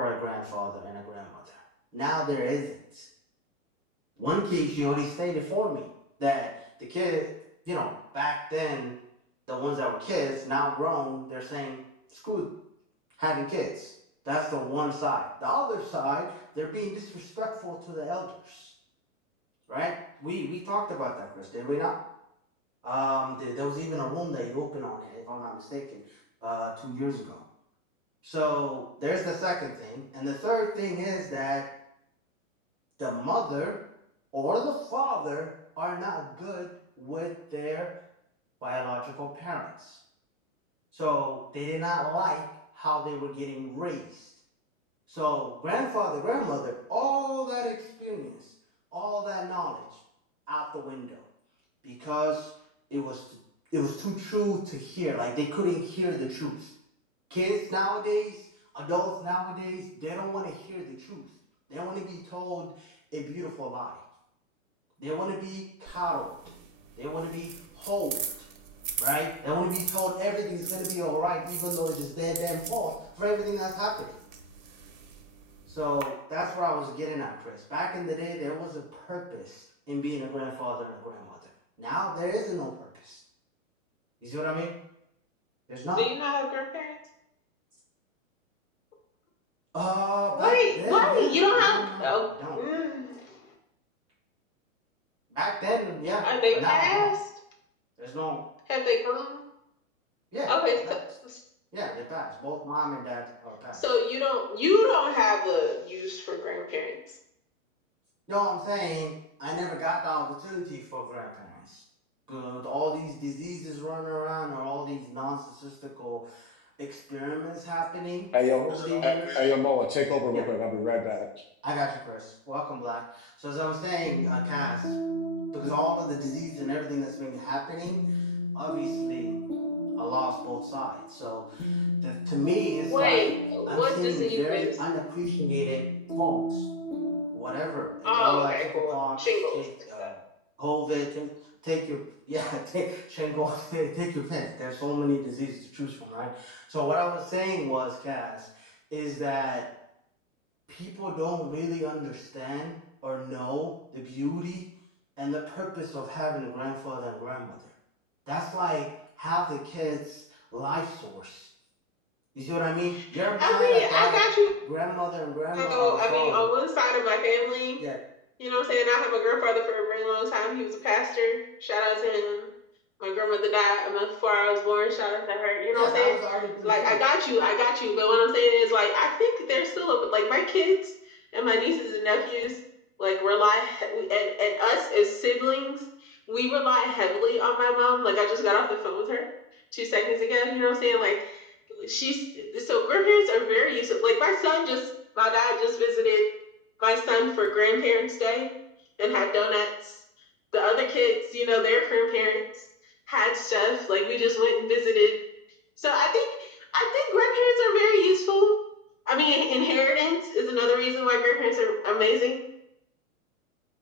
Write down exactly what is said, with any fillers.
or a grandfather and a grandmother. Now there isn't. One kid, she already stated for me that the kid, you know, back then, the ones that were kids, now grown, they're saying, screw having kids. That's the one side. The other side, they're being disrespectful to the elders. Right? We we talked about that, Chris, did we not? Um, there, there was even a room that you opened on it, if I'm not mistaken, uh, two years ago. So there's the second thing. And the third thing is that the mother or the father are not good with their biological parents. So they did not like how they were getting raised. So grandfather, grandmother, all that experience, all that knowledge out the window, because it was it was too true to hear. Like they couldn't hear the truth. Kids nowadays, adults nowadays, they don't want to hear the truth. They want to be told a beautiful lie. They want to be coddled. They want to be held, right? They want to be told everything's going to be all right, even though it's just their damn fault for everything that's happening. So that's where I was getting at, Chris. Back in the day, there was a purpose in being a grandfather and a grandmother. Now there is no purpose. You see what I mean? There's not. Do you not have grandparents? Uh, wait, wait, you don't have. No. no. Mm. Back then, yeah. Are they passed? There's no. Have they grown? Yeah. Okay. So, yeah, they passed. Both mom and dad are passed. So you don't, you don't have a use for grandparents. No, I'm saying I never got the opportunity for grandparents. With all these diseases running around or all these non-statistical experiments happening. Hey yo, hey yo, Moa, take over real quick. I'll be right back. I got you, Chris. Welcome, Black. So as I was saying, uh, Cass, because all of the disease and everything that's been happening, obviously, I lost both sides. So the, to me, it's Wait, like I'm seeing very unappreciated folks, whatever. Oh, okay, like, cool. Shingles. Take, uh, COVID, take, take your yeah, take shingles, take your pick. There's so many diseases to choose from, right? So what I was saying was, Cass, is that people don't really understand or know the beauty and the purpose of having a grandfather and grandmother. That's like half the kids' life source. You see what I mean? You're I mean, I got you. Grandmother and grandmother. So, I mean, on one side of my family, yeah. You know what I'm saying? I have a grandfather for a very long time. He was a pastor. Shout out to him. My grandmother died a month before I was born. Shout out to her. You know yeah, what I'm saying? Like, I got you. I got you. But what I'm saying is, like, I think there's still, a, like, my kids and my nieces and nephews, like, rely, and, and us as siblings, we rely heavily on my mom. Like, I just got off the phone with her two seconds ago. You know what I'm saying? Like, she's, so grandparents are very useful. Like, my son just, my dad just visited my son for Grandparents' Day and had donuts. The other kids, you know, their grandparents had stuff. Like, we just went and visited. So I think, I think grandparents are very useful. I mean, inheritance is another reason why grandparents are amazing.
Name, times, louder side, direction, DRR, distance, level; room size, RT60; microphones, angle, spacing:
voice 1, 0.0-1.6 1.9-3.1 4.2-5.8 6.2-7.3 7.7-8.9 9.5-11.8 12.1-12.5 13.2-13.9 14.2-18.7 19.7-19.9 20.2-21.9 22.8-27.4 28.2-31.6 33.0-33.8 34.3-35.5 35.8-36.7 37.0-37.9 38.6-40.0 40.9-42.4 42.7-44.3 45.1-48.5 48.9-50.0 50.5-51.2 51.8-52.5 52.9-53.4 53.7-56.7 57.3-58.5 58.7-61.2 61.7-63.9 65.0-66.3 67.0-68.2 69.0-74.1 75.7-81.4 81.8-83.2 84.2-84.7 85.7-86.0 89.7-92.1 92.4-92.6 95.3-96.3 96.5-97.1 98.0-98.4 100.3-100.5 100.8-101.0 101.7-103.8 108.3-109.1 109.4-111.8 112.3-118.3 118.6-119.3 120.3-120.4 121.6-124.9 125.5-129.3 129.9-133.3 133.7-135.8 136.2-136.7 137.3-138.5 138.9-140.2 140.6-141.3 141.6-142.0 142.3-149.7 150.7-152.8 153.0-154.6 155.2-157.6 158.3-158.9 159.2-161.5 162.3-164.2 164.7-166.4 167.8-168.0 175.7-177.0, equal, 10° right, -7 dB, 0.5 m, -31 dB
sound 1, 65.9-70.0 70.6-76.0, right 7 dB, 70° right, 0.6 m, -38 dB
voice 2, 86.0-87.0 90.3-92.2 92.6-93.2 96.2-97.1 98.7-99.4 100.5-100.7 103.7-106.9 132.9-133.3 133.5-134.7 138.0-139.6 140.0-140.1 163.4-164.5 165.5-167.8 168.4-172.5 173.0-176.1 176.6-180.9 181.3-182.5 183.0-185.8 186.0-189.2 189.7-191.4 191.8-194.8 195.2-196.2 196.8-198.5 199.0-199.9 200.5-202.4 203.1-205.2 205.8-208.6 209.1-212.5, left 4 dB, 70° left, 1 dB, 1.0 m, -24 dB
voice 3, 118.3-121.3, left 5 dB, 55° left, 0 dB, 0.5 m, -26 dB
sound 2, 124.1-139.6, left 1 dB, 25° left, 0.8 m, -33 dB
4.2 x 2.2 x 2.4 m, 0.74 s
hypercardioid pair, 145°, 41 cm